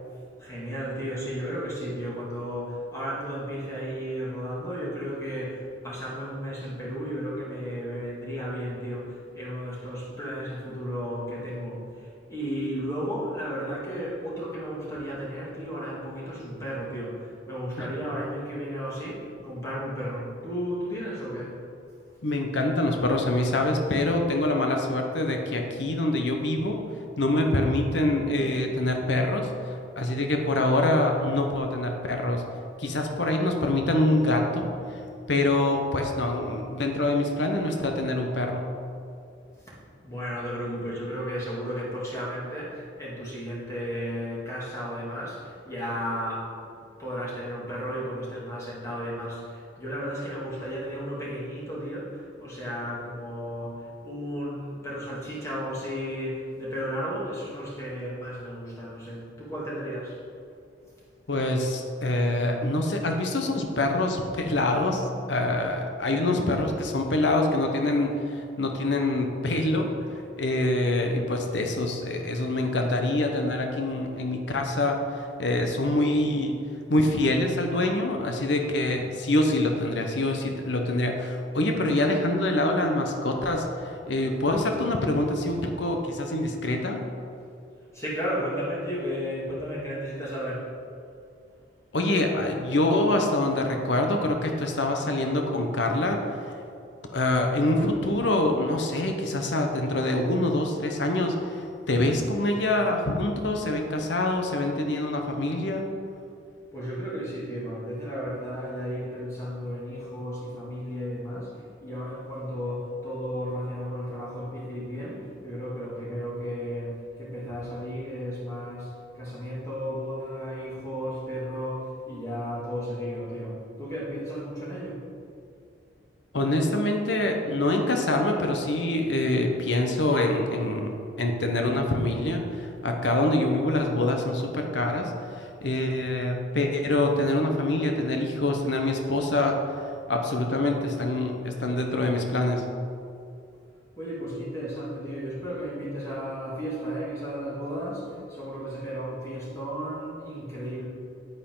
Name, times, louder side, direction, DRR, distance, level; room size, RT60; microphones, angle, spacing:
voice 1, 0.4-11.8 12.3-21.5 40.0-46.4 47.0-53.8 54.0-60.1 87.9-90.6 106.7-111.5 111.8-116.9 117.2-118.9 119.1-125.0 144.0-150.9, equal, 15° left, -7 dB, 2.3 m, -34 dB
voice 2, 22.2-26.8 27.2-32.4 32.8-34.7 35.3-38.7 61.3-69.9 70.4-76.6 76.9-87.0 91.9-96.2 97.1-105.8 126.3-135.1 135.4-139.6 140.1-142.6, left 1 dB, 80° left, 3 dB, 1.0 m, -25 dB
9.3 x 8.8 x 3.9 m, 2.5 s
head